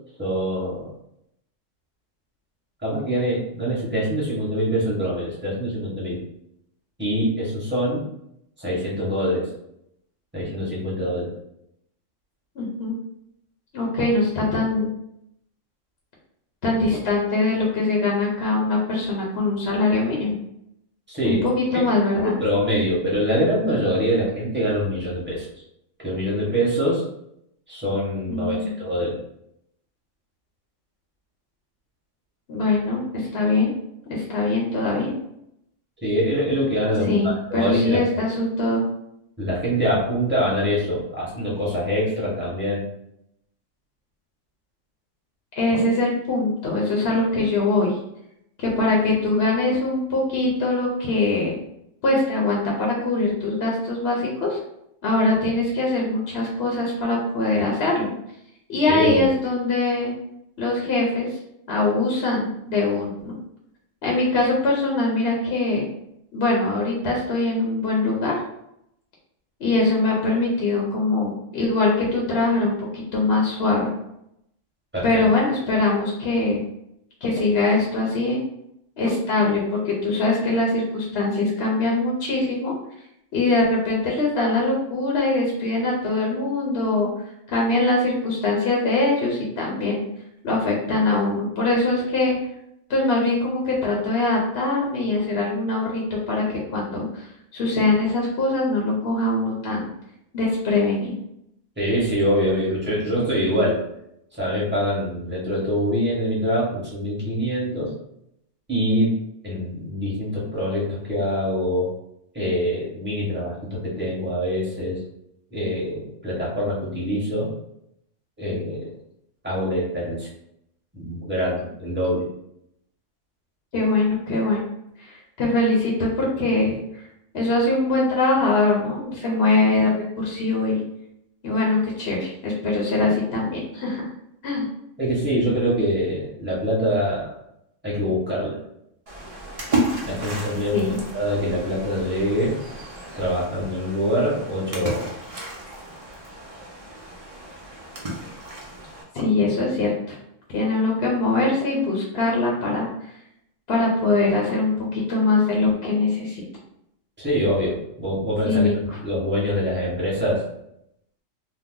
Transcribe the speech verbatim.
તો Kamu kira karena si test itu segundo mil pesos dólares, test itu segundo mil. Y esos son seiscientos dólares, seiscientos cincuenta dólares. Uh-huh. Ok, no está tan, tan distante de lo que se gana cada una persona con un salario mínimo. Sí. Un poquito sí, más, ¿verdad? Un promedio, pero la gran mayoría de la gente gana un millón de pesos. Que un millón de pesos son novecientos dólares. Bueno, está bien, está bien todavía. Sí, es, es lo que gana sí, la pero sí, este asunto... La gente apunta a ganar eso, haciendo cosas extra también. Ese es el punto, eso es a lo que yo voy. Que para que tú ganes un poquito lo que pues te aguanta para cubrir tus gastos básicos, ahora tienes que hacer muchas cosas para poder hacerlo. Y ahí sí. Es donde los jefes abusan de uno. En mi caso personal, mira que, bueno, ahorita estoy en un buen lugar y eso me ha permitido como, igual que tú, trabajar un poquito más suave. Pero bueno, esperamos que, que siga esto así estable, porque tú sabes que las circunstancias cambian muchísimo y de repente les dan la locura y despiden a todo el mundo, cambian las circunstancias de ellos y también lo afectan a uno. Por eso es que, pues más bien como que trato de adaptarme y hacer algún ahorrito para que cuando sucedan esas cosas no lo coja uno tan desprevenido. Sí, sí, obvio, obvio. Yo, yo estoy igual. O sea, me pagan dentro de todo bien en mi trabajo, son mil quinientos y en distintos proyectos que hago, eh, mini trabajitos que tengo a veces, eh, plataformas que utilizo, eh, hago una diferencia grande, el doble. Qué bueno, qué bueno. Te felicito porque eso hace un buen trabajador, ¿no? Se mueve, es recursivo y, y bueno, qué chévere. Espero ser así también. Es que sí, yo creo que la plata hay que buscarla. La gente también buscada que la plata llegue trabajando en un lugar ocho horas. Sí, eso es cierto. Tiene uno que moverse y buscarla para, para poder hacer un poquito más de lo que necesita. Sí, obvio. Vos, vos pensás sí. Que los dueños de las empresas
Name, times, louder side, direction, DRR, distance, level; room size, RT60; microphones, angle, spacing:
voice 1, 0.2-0.9 2.8-6.2 7.0-8.0 8.6-9.5 10.3-11.3 21.1-21.5 22.2-25.5 26.0-27.0 27.7-29.1 36.0-38.2 39.4-42.8 58.9-59.3 74.9-75.2 101.8-103.8 104.4-107.9 108.7-109.1 109.4-111.9 112.3-115.0 115.5-117.5 118.4-118.9 119.4-120.3 120.9-122.3 135.0-137.3 137.8-138.6 140.0-140.8 141.1-142.6 143.2-145.1 157.2-160.4, equal, 10° right, -6 dB, 1.0 m, -24 dB
voice 2, 12.6-13.0 13.7-14.9 16.6-20.4 21.2-22.3 28.3-28.8 32.5-33.7 34.1-35.1 37.0-38.8 45.6-47.9 48.6-51.5 52.0-54.6 55.0-58.1 58.7-60.1 60.6-61.3 61.7-63.4 64.0-65.9 66.3-68.4 69.6-73.9 75.0-76.6 77.2-78.4 79.0-82.7 83.3-87.1 87.5-90.0 90.4-92.4 92.9-96.4 96.7-97.3 97.5-99.9 100.3-101.1 123.7-124.6 125.0-126.8 127.3-130.8 131.4-134.0 134.4-134.7 140.7-141.0 149.1-150.2 150.5-152.9 153.7-156.4 158.4-159.0, left 2 dB, 60° left, -2 dB, 0.9 m, -22 dB
Splash splatter, 139.1-149.0, right 1 dB, 40° right, 0.6 m, -32 dB
2.7 x 2.2 x 3.6 m, 0.77 s
omnidirectional pair, 1.3 m